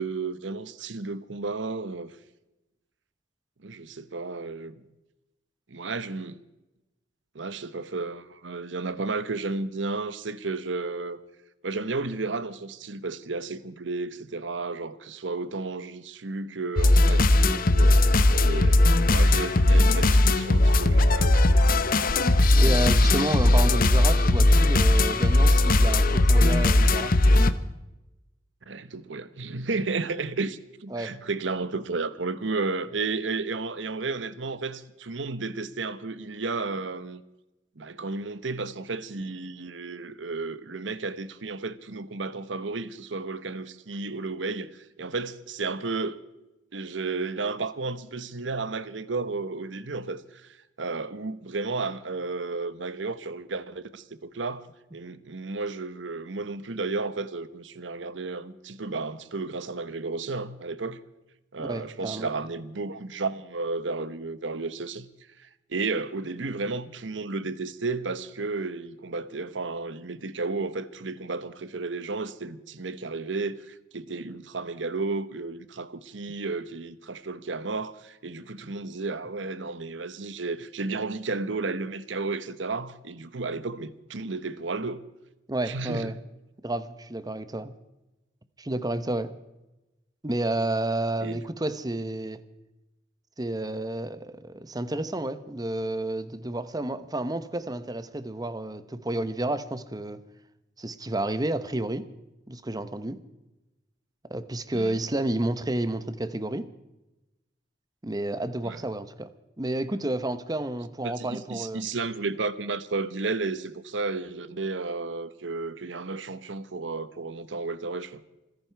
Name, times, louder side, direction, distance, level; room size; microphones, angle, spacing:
voice 1, 0.0-2.1 3.6-4.8 5.7-6.4 7.3-11.2 11.6-22.1 28.7-37.2 37.8-46.2 46.7-54.7 54.9-61.0 61.5-65.1 65.4-85.0 85.6-86.1 91.2-91.4 104.7-105.0 108.6-108.8 111.0-118.2, right 3 dB, 80° right, 1.0 m, -33 dB
sound 1, 16.8-27.5, left 2 dB, 50° left, 0.9 m, -19 dB
voice 2, 22.6-27.1 30.9-31.1 61.6-62.3 85.5-86.2 86.6-87.7 88.6-89.3 90.2-92.4 93.4-100.2 100.8-102.1 102.5-103.2 104.3-106.7 108.0-109.3 109.6-111.8, right 1 dB, 20° right, 1.0 m, -30 dB
27.5 x 10.5 x 4.6 m
head